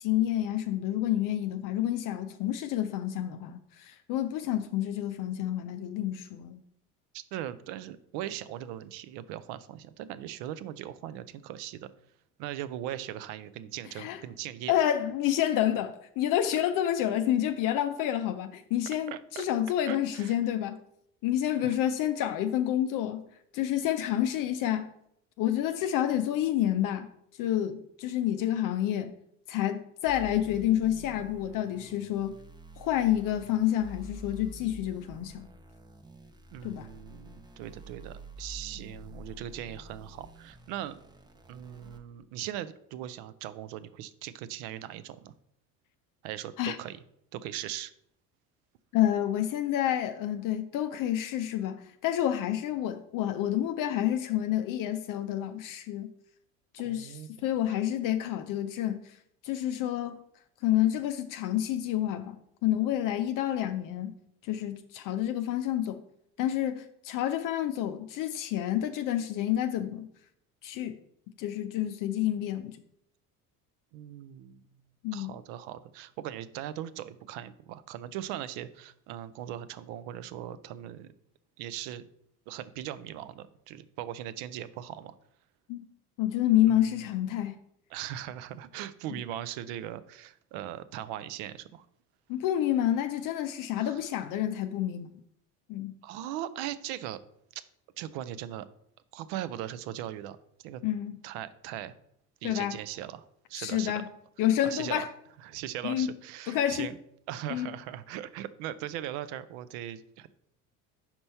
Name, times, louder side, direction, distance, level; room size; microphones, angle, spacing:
voice 1, 0.0-6.6 14.0-14.2 14.7-20.8 21.2-23.2 23.5-24.9 25.4-27.1 27.4-29.1 29.5-32.4 32.8-35.5 36.6-36.9 46.6-46.8 48.9-56.1 56.7-59.2 59.4-60.2 60.6-62.4 62.6-64.2 64.4-66.0 66.4-70.1 70.6-71.0 71.4-72.8 75.0-75.3 85.7-85.8 86.2-87.5 92.3-95.1 95.7-95.9 100.8-101.1 102.4-102.8 103.6-104.1 104.4-105.1 105.8-106.1 106.5-106.9 107.5-107.7, left 12 dB, 45° left, 0.5 m, -29 dB
voice 2, 7.1-11.9 12.4-14.7 19.1-19.4 19.9-20.4 21.6-21.8 36.5-41.0 41.5-45.3 46.2-47.0 47.3-47.9 56.8-57.3 57.7-57.8 73.9-74.6 75.1-81.1 81.6-82.1 82.5-85.1 86.7-86.9 87.9-91.9 93.8-94.0 96.0-97.2 97.5-97.6 98.0-98.7 99.1-100.4 100.6-100.8 101.2-101.9 102.4-104.0 104.6-105.1 105.4-107.0 107.3-110.3, right 12 dB, 55° right, 0.5 m, -39 dB
sound 1, 30.1-42.0, equal, 10° right, 0.5 m, -48 dB
5.3 x 4.4 x 4.4 m
hypercardioid pair, 65°, 46 cm